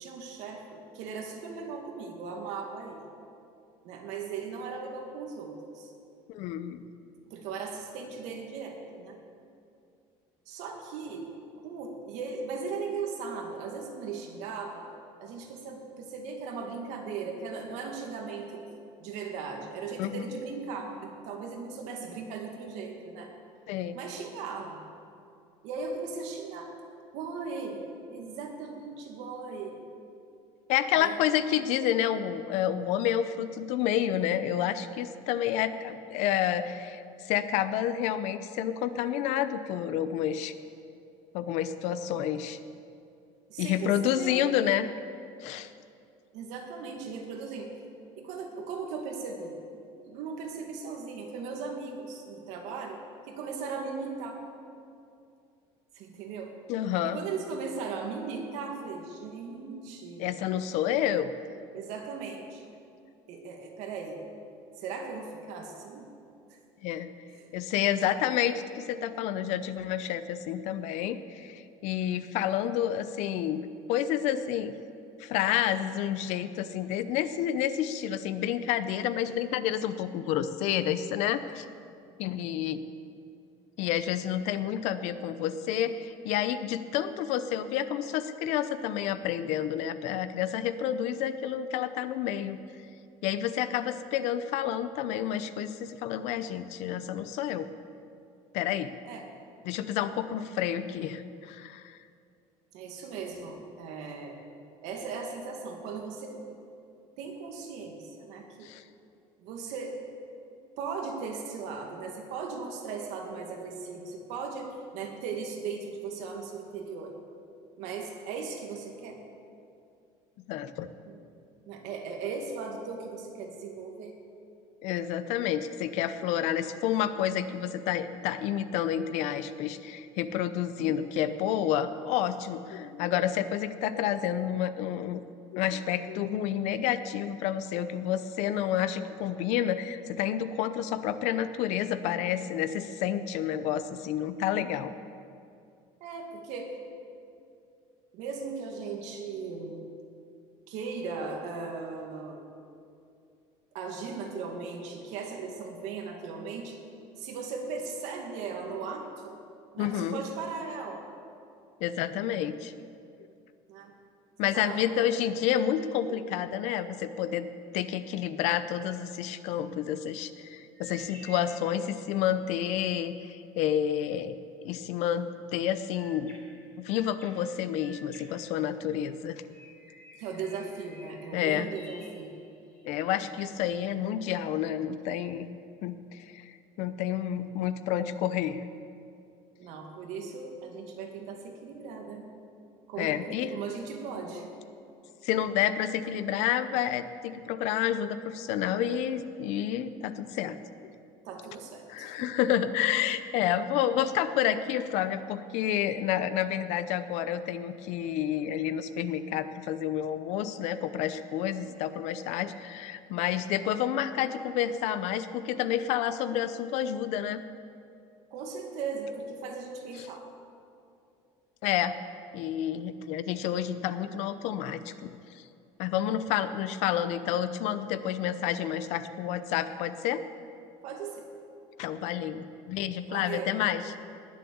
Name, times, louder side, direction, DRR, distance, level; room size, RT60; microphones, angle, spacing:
voice 1, 0.0-3.1 3.8-5.9 7.3-9.2 10.5-11.3 11.6-14.9 15.2-18.6 19.0-23.3 23.9-24.8 25.6-26.7 27.1-29.9 30.9-31.2 43.5-44.4 46.3-47.7 48.2-49.5 50.0-53.0 53.3-54.4 55.9-56.5 57.0-60.3 61.7-62.7 63.3-64.2 64.8-66.1 66.5-66.6 67.3-67.5 68.0-68.2 99.1-99.3 102.7-104.4 104.8-106.4 107.2-108.7 109.4-110.0 110.8-117.1 117.8-119.2 121.1-121.2 121.7-124.2 146.0-146.7 148.1-149.9 150.7-152.5 153.7-156.8 157.2-159.4 159.7-161.0 163.7-163.9 164.5-165.1 180.2-182.4 189.6-192.3 192.9-194.5 201.2-202.3 218.3-220.2 230.8-231.3 233.1-233.6, right 5 dB, 75° right, 2 dB, 2.3 m, -38 dB
voice 2, 6.3-6.9 20.0-20.4 23.7-24.0 30.7-40.5 41.3-42.6 43.6-44.9 45.4-45.7 56.7-57.2 60.2-61.3 66.8-67.1 67.5-74.8 75.2-81.7 82.2-82.8 83.8-92.6 93.2-97.7 98.5-98.9 99.6-102.0 108.6-108.8 120.5-120.9 124.8-135.2 135.5-144.9 159.8-160.2 161.8-162.7 164.4-167.5 167.7-174.3 174.6-176.3 176.8-179.4 181.3-181.7 182.8-185.5 185.8-186.5 186.8-188.6 193.0-193.5 195.2-200.6 200.8-200.9 201.9-217.4 221.6-222.0 222.3-225.4 225.8-230.2 231.8-233.8, left 10 dB, 70° left, 12 dB, 0.7 m, -29 dB
sound 1, 170.7-172.5 175.9-179.1 179.5-183.0, equal, 10° left, 3.5 m, -53 dB
19.5 x 7.5 x 7.0 m, 2.5 s
cardioid pair, 165°, 12 cm